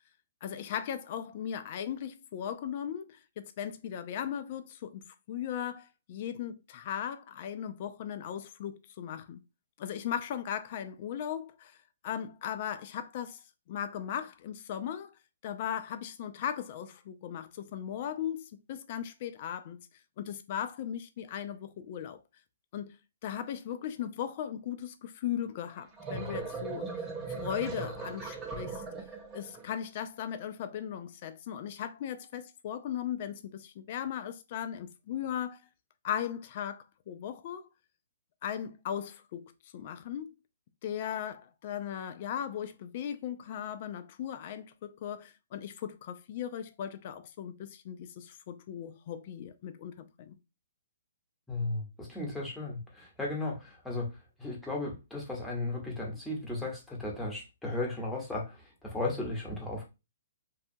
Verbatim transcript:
Also, ich hatte jetzt auch mir eigentlich vorgenommen, jetzt wenn's wieder wärmer wird, so im Frühjahr, jeden Tag eine Woche 'nen Ausflug zu machen. Also, ich mache schon gar keinen Urlaub, ähm, aber ich habe das mal gemacht im Sommer. Da war habe ich so 'n Tagesausflug gemacht, so von morgens bis ganz spät abends. Und das war für mich wie eine Woche Urlaub. Und da habe ich wirklich 'ne Woche 'n gutes Gefühl gehabt. Wenn du jetzt so Freude ansprichst, ist kann ich das damit in Verbindung setzen. Und ich hatte mir jetzt fest vorgenommen, wenn's 'n bisschen wärmer ist dann im Frühjahr, einen Tag pro Woche einen Ausflug zu machen, der dann, äh ja, wo ich Bewegung habe, Natureindrücke und ich fotografiere. Ich wollte da auch so 'n bisschen dieses Foto-Hobby mit unterbringen. Mhm, das klingt sehr schön. Ja, genau. Also, ich ich glaube, das, was einen wirklich dann zieht, wie du sagst, da da da sch da höre ich schon raus, da da freust du dich schon drauf.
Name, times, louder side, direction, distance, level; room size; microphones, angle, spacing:
voice 1, 0.4-9.4 9.8-11.8 12.0-15.1 15.4-19.9 20.2-22.2 22.7-28.8 29.3-35.6 36.0-37.7 38.4-40.3 40.8-50.4, left 9 dB, 45° left, 0.4 m, -37 dB
sound 1, 25.8-29.7, right 4 dB, 20° right, 0.6 m, -38 dB
voice 2, 51.5-59.8, left 2 dB, 5° left, 1.0 m, -35 dB
2.7 x 2.3 x 2.6 m
hypercardioid pair, 140°, 0 cm